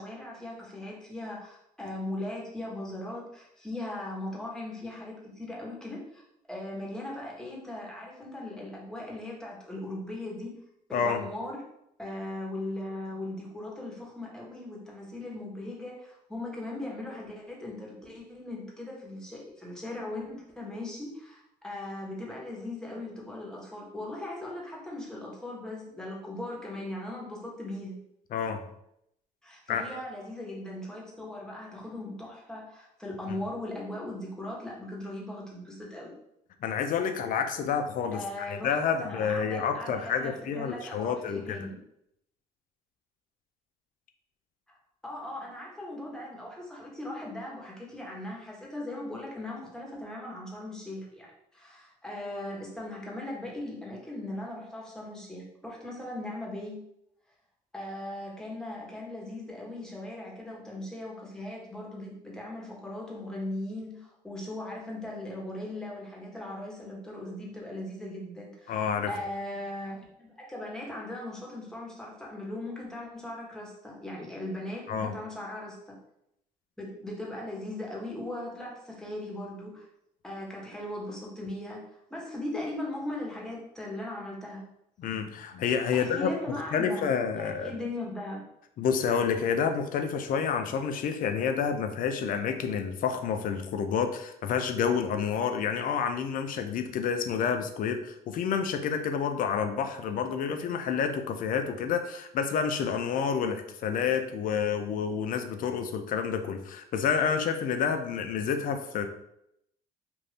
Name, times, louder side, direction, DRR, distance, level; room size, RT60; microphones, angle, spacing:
voice 1, 0.0-6.2 6.5-10.5 10.9-11.6 12.0-28.0 29.4-36.1 38.1-41.8 45.0-56.8 57.7-76.0 76.8-79.9 80.2-84.7 85.9-88.5, left 1 dB, 5° left, -3 dB, 1.1 m, -39 dB
voice 2, 10.9-11.2 28.3-28.6 29.7-29.8 33.3-33.4 36.6-41.6 68.7-69.1 74.9-75.1 85.0-86.3 86.7-87.7 88.8-109.1, left 6 dB, 55° left, 7 dB, 0.4 m, -29 dB
2.6 x 2.5 x 3.3 m, 0.78 s
supercardioid pair, 75°, 17 cm